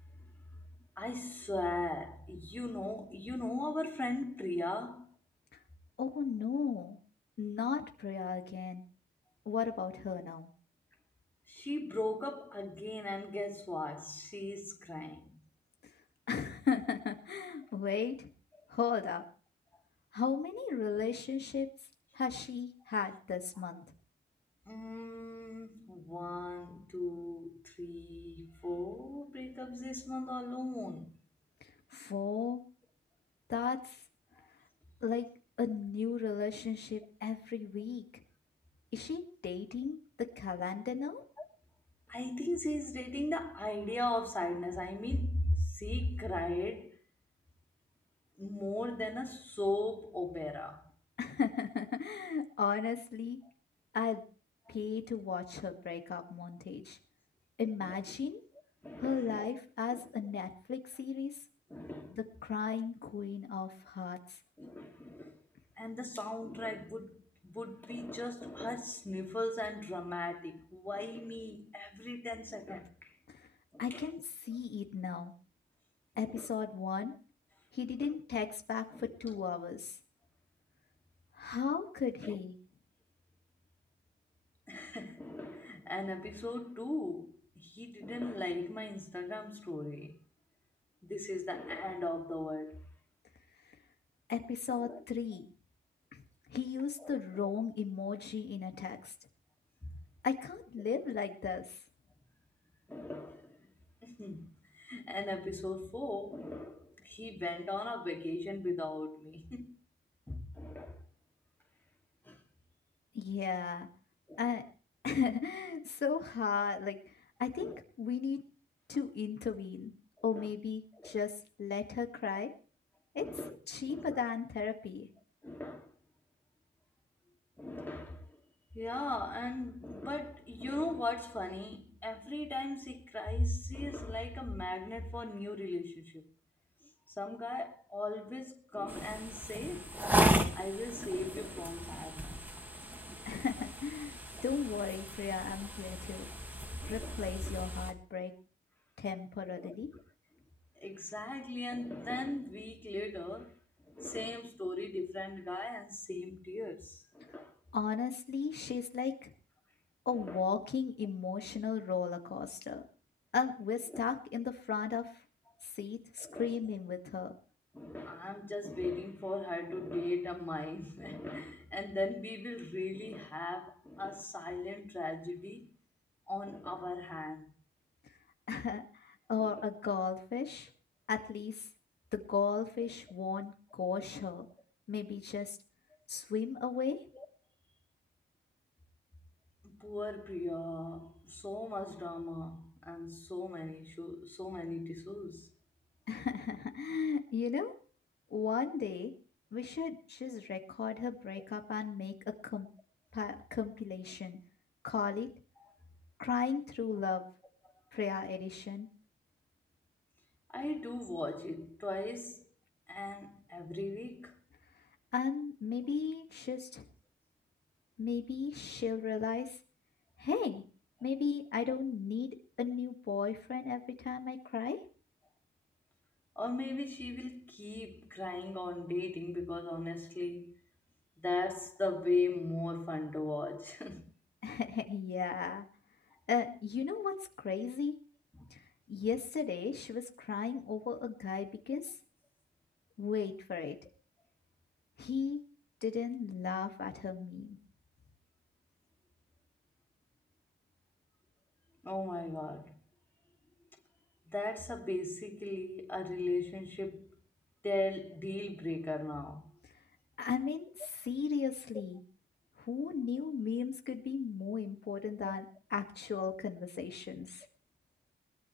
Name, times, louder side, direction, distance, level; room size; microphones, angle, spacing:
voice 1, 1.0-5.1 11.5-15.4 24.7-31.1 41.4-41.5 42.1-47.0 48.4-50.9 57.8-58.0 58.8-59.5 59.9-60.0 61.7-62.2 64.6-65.4 65.8-73.1 73.7-74.1 76.2-76.5 78.0-78.1 78.9-79.3 82.2-82.4 84.7-90.2 91.0-92.8 94.8-95.0 97.0-97.5 99.8-99.9 100.8-100.9 102.9-103.7 104.0-104.5 104.7-109.8 110.3-111.0 112.2-112.4 114.3-114.4 117.6-117.8 120.2-120.5 121.0-121.2 123.2-124.2 125.4-125.9 127.6-128.4 128.7-136.3 137.2-139.9 140.5-142.4 146.7-147.5 149.6-149.7 150.8-153.5 153.9-157.5 160.1-160.4 163.9-164.0 166.2-166.6 167.7-175.7 176.3-177.5 179.4-179.7 187.1-187.2 189.6-195.5 210.5-212.4 212.9-214.4 226.4-230.5 231.2-234.1 238.3-238.5 251.8-252.8 254.3-257.1 257.6-259.5, left 2 dB, 10° left, 2.6 m, -39 dB
voice 2, 6.0-7.0 7.4-8.8 9.5-10.5 16.3-18.3 18.7-19.2 20.1-21.7 22.1-23.9 31.6-32.6 33.5-34.0 35.0-35.3 35.6-38.0 38.9-40.0 40.4-41.2 51.2-53.4 53.9-54.2 54.7-57.0 57.6-58.4 59.0-61.3 62.1-64.4 73.3-73.5 73.8-75.3 76.2-77.1 77.7-80.0 81.3-82.5 94.3-95.5 96.1-96.2 96.5-99.1 100.2-101.8 113.1-113.9 114.4-114.6 115.0-117.1 117.4-118.4 118.9-119.9 120.2-121.3 121.6-122.5 123.1-123.3 123.7-125.1 143.3-146.3 146.9-148.3 149.0-149.9 157.3-157.4 157.7-159.3 160.1-162.8 163.3-165.2 165.6-167.3 178.5-180.7 181.1-181.7 182.1-184.5 184.9-185.6 186.1-187.0 196.1-197.7 198.3-199.1 199.5-202.7 203.1-204.4 204.8-205.3 206.2-207.3 207.9-208.9 215.1-216.9 218.0-219.6 220.2-220.6 221.0-224.8 234.4-235.7 236.3-237.9 238.5-238.6 238.9-241.9 243.0-243.8 245.0-245.4 245.8-247.6 260.2-262.0 262.6-267.5, left 6 dB, 60° left, 2.1 m, -36 dB
sound 1, 138.9-147.9, equal, 10° right, 2.1 m, -35 dB
21.5 x 20.0 x 3.3 m
wide cardioid pair, 165°, 20 cm